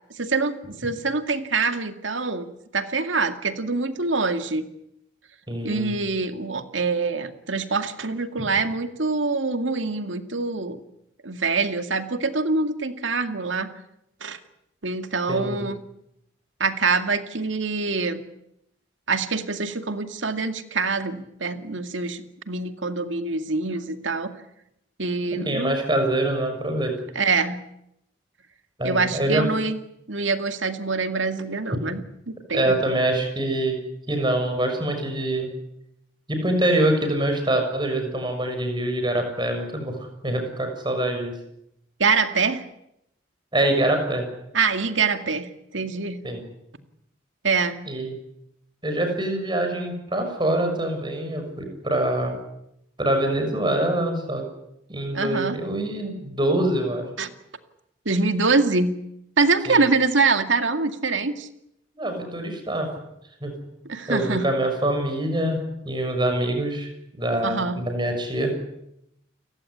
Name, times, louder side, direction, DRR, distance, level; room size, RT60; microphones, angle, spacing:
voice 1, 0.1-4.7 5.6-10.8 11.2-13.7 14.2-14.4 14.8-15.8 16.6-18.2 19.1-24.3 25.0-25.8 27.1-27.6 28.8-29.8 30.1-32.0 32.3-32.7 42.0-42.6 44.5-46.2 47.4-47.9 55.1-55.6 57.2-57.3 58.1-59.0 59.4-61.5 63.8-64.5 67.4-67.8, right 4 dB, 85° right, 8 dB, 2.2 m, -25 dB
voice 2, 5.5-5.9 15.3-15.6 25.4-26.9 28.8-29.4 32.5-33.8 34.1-35.5 36.3-40.0 40.2-41.3 43.5-44.2 46.2-46.4 47.9-48.2 48.8-52.4 53.0-54.4 54.9-57.0 59.7-59.8 61.9-62.9 63.4-63.5 64.1-66.9 67.2-68.5, right 1 dB, 25° right, 5 dB, 6.4 m, -24 dB
30.0 x 16.0 x 9.9 m, 0.79 s
head